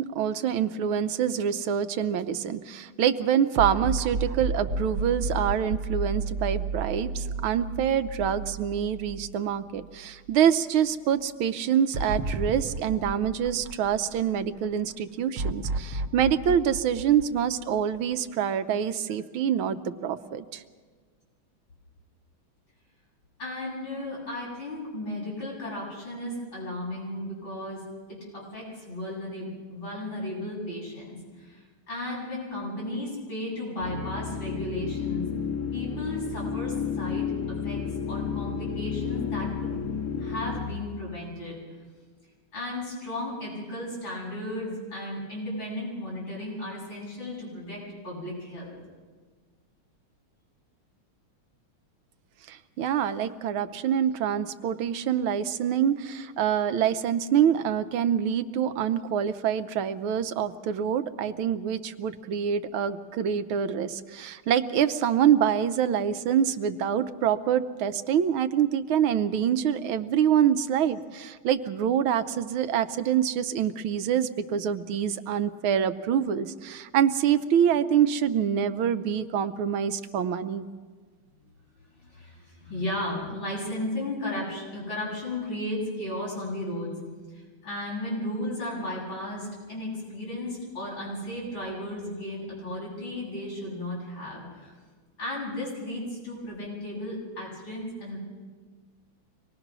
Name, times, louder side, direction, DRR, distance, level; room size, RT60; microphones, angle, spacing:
voice 1, 0.0-20.6 52.5-80.7, right 9 dB, 80° right, 11 dB, 1.6 m, -26 dB
sound 1, 3.5-9.9 10.3-10.4 11.9-14.4 15.4-18.1, right 3 dB, 65° right, 1.5 m, -32 dB
voice 2, 23.4-35.3 35.7-37.8 38.1-39.7 40.2-41.6 42.5-48.8 81.9-86.9 87.3-94.7 95.2-98.2, left 1 dB, 65° left, -5 dB, 8.3 m, -35 dB
sound 2, 33.8-40.6, left 6 dB, 45° left, 1.9 m, -31 dB
25.0 x 19.0 x 6.0 m, 1.5 s
omnidirectional pair, 2.3 m